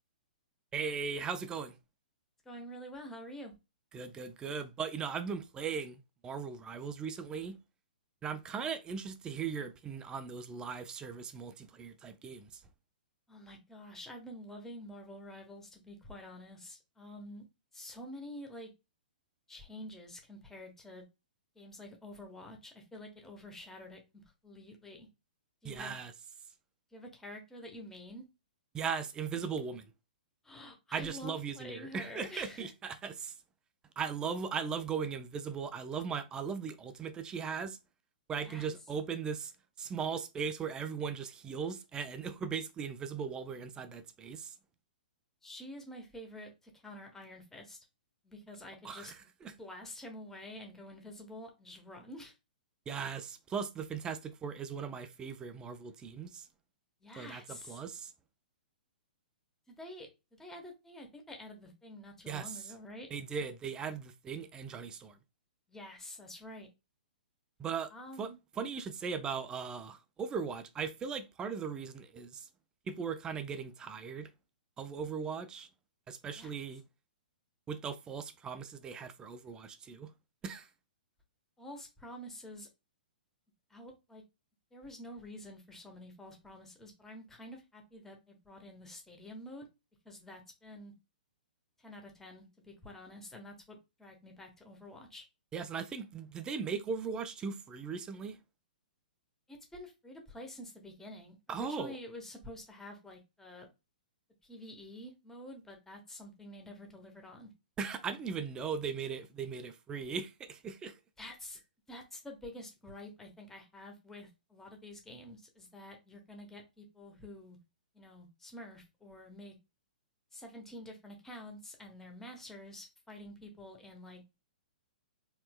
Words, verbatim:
Hey, how's it going? It's going really well. How are you? Good, good, good. But you know, I've been playing Marvel Rivals recently, and I'm kind of interested to hear your opinion on those live service multiplayer type games. Oh my gosh, I've been loving Marvel Rivals to be quite honest. Um, so many like changes compared to games like Overwatch. I feel like it overshadowed it completely. Do you have Yes. do you have a character that you main? Yes, Invisible Woman. I I just love love using playing her. her. Yes. I love I love going invisible. I love my I love the ultimate that she has where I can just Yes. open this small space where everyone just heals and we're basically invisible while we're inside that space. She is my favorite to counter Iron Fist because I could just blast him away and go invisible and just run. Yes. Plus the Fantastic Four is one of my favorite Marvel teams. So that's a Yes. plus. Did they did they add the thing? I think they added the thing not too long Yes, ago, right? they did. They added the Thing and Johnny Storm. Yes, that's right. But fu- Um, funny you should say about uh Overwatch. I feel like part of the reason is people were kind of getting tired of Overwatch, yes. especially with the false promises they had for Overwatch two. False promises out like there was no reason for so many false promises, but I'm kind of happy that they brought in the stadium mode because that's been ten out of ten to be quite honest, and that's what dragged me back to Overwatch. Yes, and I think did they make Overwatch two free recently? It's been free to play since the beginning. Oh, Originally, it was supposed to have like the the PvE mode, but that's something they never delivered on. I didn't even know they made it they made it free. That's that's the biggest gripe I think I have with a lot of these games is that you're gonna get people who, you know, smurf or make seventeen different accounts and they're masters fighting people in like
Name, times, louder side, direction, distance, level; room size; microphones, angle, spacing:
voice 1, 0.7-1.8 3.9-7.6 8.2-12.6 25.6-26.1 28.7-29.8 30.9-33.3 34.0-37.8 38.3-39.5 39.8-44.5 48.8-49.2 49.4-49.5 52.9-56.5 57.2-58.1 62.3-62.6 63.1-65.2 67.6-67.9 68.2-68.3 68.6-72.5 72.9-74.3 74.8-75.7 76.1-76.8 77.7-80.1 80.4-80.7 95.5-98.4 101.5-102.0 107.8-110.9, right 6 dB, 15° right, 0.4 m, -38 dB
voice 2, 2.4-3.5 13.3-17.4 17.7-18.7 19.5-21.1 21.5-24.0 24.4-25.1 25.6-26.0 26.9-28.2 30.4-32.7 38.4-38.7 45.4-47.8 48.2-49.1 49.4-52.3 57.0-57.8 59.7-60.1 60.4-63.1 65.7-66.7 67.9-68.4 76.4-76.5 81.6-82.7 83.7-84.2 84.7-89.7 90.0-90.9 91.8-95.3 99.5-103.7 104.4-107.5 111.2-111.6 111.9-117.6 117.9-119.5 120.3-124.4, left 1 dB, 5° left, 1.0 m, -48 dB
4.3 x 3.0 x 2.2 m
figure-of-eight pair, 115°, 5 cm